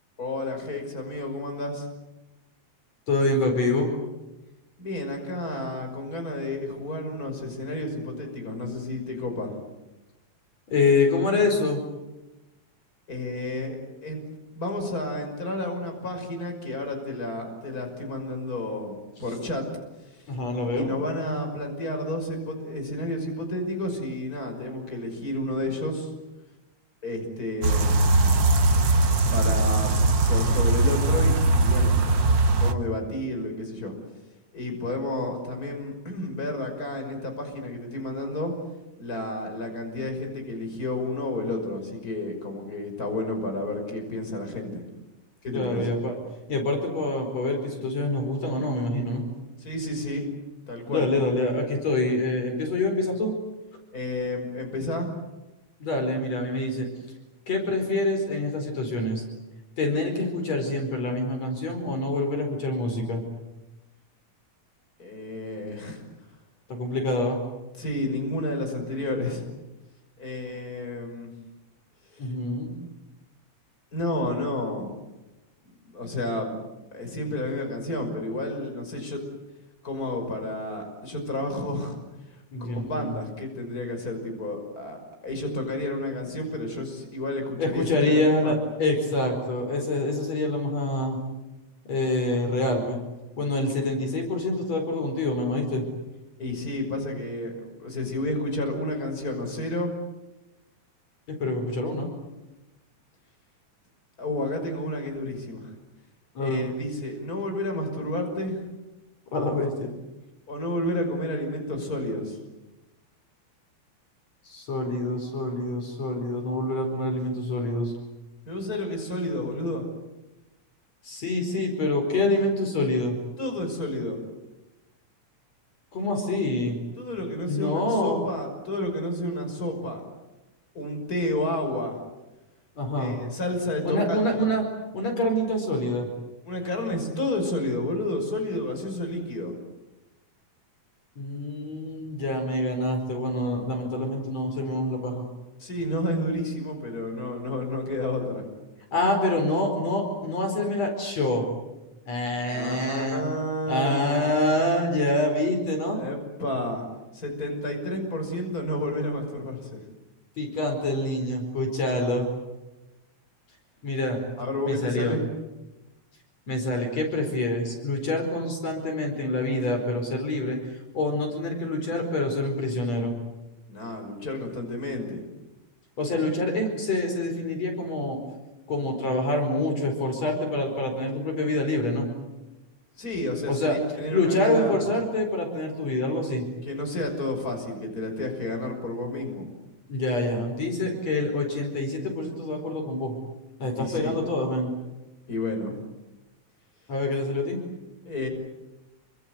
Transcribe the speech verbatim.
Hola, Hex, amigo, ¿cómo andás? Todo bien, papi, ¿y vos? Bien, acá con ganas de jugar unos escenarios hipotéticos, no sé si te copa. Eh, ¿cómo era eso? Eh, en- vamos a entrar a una página que ahora te la, te la estoy mandando por chat Ajá, lo y nos veo. van a plantear dos hipo- escenarios hipotéticos y nada, tenemos que elegir uno de ellos este, para, por sobre el otro y, y bueno, podemos debatirlo y qué sé yo. Y podemos también ver acá en esta página que te estoy mandando la, la cantidad de gente que eligió uno o el otro. Así que como que está bueno para ver qué piensa la gente. ¿Qué te Claro, y, parece? apa- y aparte para ver qué situaciones nos gustan o no, me imagino, ¿no? Sí, sí, sí, tal cual. Dale, dale, aquí estoy. Eh, ¿empiezo yo? ¿Empiezas tú? Eh, ¿empezá? Dale, mira, a mí me dice, ¿qué prefieres en estas situaciones? ¿Tener que escuchar siempre la misma canción o no volver a escuchar música? Eh, Está complicado, ¿ah? sí, ninguna de las anteriores. Eh, Ujú. no, no. O sea, es siempre la misma canción, pero igual, no sé, yo cómo hago para... Yo trabajo con Entiendo. bandas, ¿qué tendría que hacer? Tipo, a- ellos tocarían una canción, pero yo s- igual escucharía siempre la Escucharías misma. la... Exacto, ese, eso sería lo más eh, real, pues. Bueno, el setenta y seis por ciento está de acuerdo contigo, ¿me oíste? Y sí, pasa que, o sea, si voy a escuchar una canción o cero, Espero que escuchar una. uh, acá tengo una que es durísima. Ah, Eh, dice, no volver a masturbarte a la bestia. o no volver a comer alimentos sólidos. Sólidos, sólidos, sólidos. No volver a comer alimentos sólidos. ¿Me gusta lo que es sólido, boludo? Sí, sí, pero ¿qué alimento es sólido? Todo es sólido. ¿Cómo así? Todo lo que no sea una No. sopa, todo lo que no sea una sopa, un té o agua, Ajá. eh, salsa de Una, una, tomate, una, una carnita sólida. una carne, es- todo es sólido, boludo, sólido, gaseoso, líquido. Mm, ya me ganaste. Bueno, lamentablemente no servimos la paja. Sí, no es durísimo, pero no, no, no queda otra. Ah, pero no, no, no hacérmela yo. Ah, ah, Ah, ya viste, ¿no? epa, setenta y tres por ciento no volver a masturbarse. Picante el niño, escúchalo. Mira, A ver, ¿vos me qué te salió, sale? me sale, ¿qué prefieres? ¿Luchar constantemente en la vida pero ser libre o no tener que luchar pero ser un prisionero? No, luchar constantemente. O sea, luchar es- se, se definiría como, como trabajar mucho, esforzarte para, para tener tu propia vida libre, ¿no? Sí, o sea, O sea, sería tener una luchar o vida esforzarte para tener tu vida, algo así. que no sea todo fácil, que te la tengas que ganar por vos mismo. Ya, ya. Dice que el ochenta y siete por ciento está de acuerdo con vos. Las Y estás sí, pegando todas, man. y bueno. A ver, ¿qué te salió a ti?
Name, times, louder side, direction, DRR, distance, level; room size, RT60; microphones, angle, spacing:
voice 1, 0.2-1.9 4.8-9.6 13.1-14.3 14.5-19.7 20.0-20.3 20.8-26.1 27.0-28.4 29.3-29.9 30.3-32.0 32.6-33.9 34.5-38.5 39.0-44.9 45.4-45.9 49.6-50.2 50.7-51.1 53.9-55.1 65.0-66.0 67.8-69.4 70.2-71.3 72.1-72.3 73.9-75.0 75.8-76.6 76.9-79.3 79.8-82.0 82.3-85.0 85.2-88.6 96.4-99.9 104.2-105.7 106.4-108.6 110.5-112.4 118.5-119.8 123.4-124.2 127.0-130.0 130.7-132.0 133.0-134.4 136.4-139.6 145.6-148.5 152.5-154.4 156.0-156.8 157.1-159.8 164.4-165.2 173.7-175.2 182.9-185.0 186.6-189.5 193.8-194.2 195.3-195.8 198.1-198.3, left 1 dB, 30° left, 4 dB, 6.3 m, -31 dB
voice 2, 3.1-3.9 10.7-11.8 20.3-20.9 45.5-46.1 46.5-49.2 50.9-53.3 55.8-56.9 57.5-59.2 59.8-63.2 66.7-67.4 72.2-72.7 82.5-83.2 87.6-91.2 91.9-93.0 93.4-95.8 101.3-102.1 106.4-106.7 109.3-109.9 114.5-117.9 121.0-123.2 125.9-126.8 127.5-128.2 132.8-133.1 133.8-134.7 134.9-136.1 141.2-145.3 148.9-151.4 152.1-153.2 153.7-156.0 160.4-162.3 163.8-164.2 164.7-165.2 166.5-170.6 170.9-173.1 176.0-178.2 178.7-182.1 183.5-183.8 184.1-186.5 189.9-193.2 193.6-194.7 196.9-197.6, left 2 dB, 65° left, 4 dB, 5.9 m, -26 dB
sound 1, 27.6-32.7, right 2 dB, 45° right, 1.9 m, -20 dB
28.5 x 25.5 x 8.2 m, 1.0 s
omnidirectional pair, 3.3 m